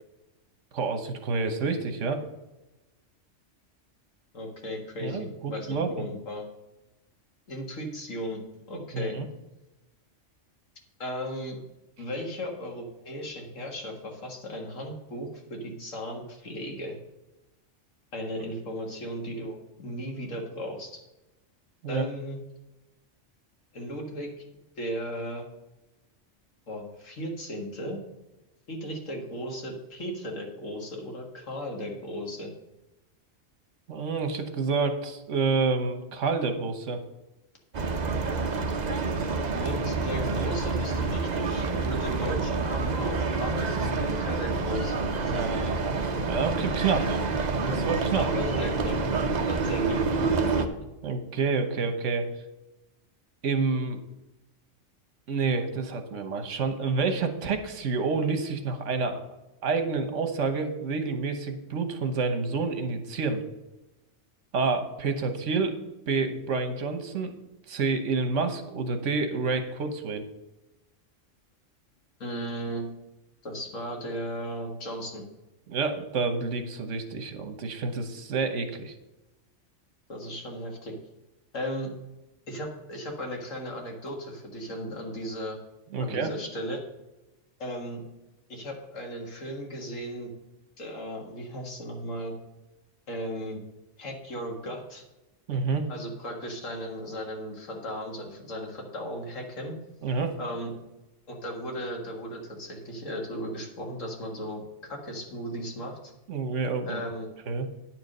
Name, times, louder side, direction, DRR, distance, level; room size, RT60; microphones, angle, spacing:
voice 1, 0.7-2.2 5.0-6.1 8.7-9.3 21.8-22.0 33.9-37.0 45.2-47.2 47.6-48.3 51.0-52.3 53.4-54.0 55.3-59.3 59.6-63.4 64.5-65.8 66.1-67.3 67.7-70.2 75.7-78.9 85.9-86.3 95.5-95.8 100.0-100.3 106.3-107.0 107.5-107.7, right 4 dB, 70° right, 7 dB, 1.3 m, -28 dB
voice 2, 4.3-6.4 7.5-8.4 8.7-9.2 11.0-11.6 12.0-17.0 18.1-20.9 21.9-22.4 23.7-24.4 24.8-25.5 26.7-28.0 28.7-32.5 39.5-45.6 48.2-49.0 49.5-50.3 72.2-72.9 73.4-75.2 80.1-80.9 81.5-81.9 82.5-85.6 86.0-86.8 87.6-88.0 88.5-90.3 90.8-92.4 93.1-93.6 94.0-95.0 95.9-99.7 100.4-100.7 101.3-106.1 106.8-107.3, equal, 85° left, 1 dB, 2.1 m, -36 dB
sound 1, 37.7-50.7, right 4 dB, 45° right, 0.7 m, -28 dB
9.7 x 4.6 x 6.6 m, 0.99 s
omnidirectional pair, 1.3 m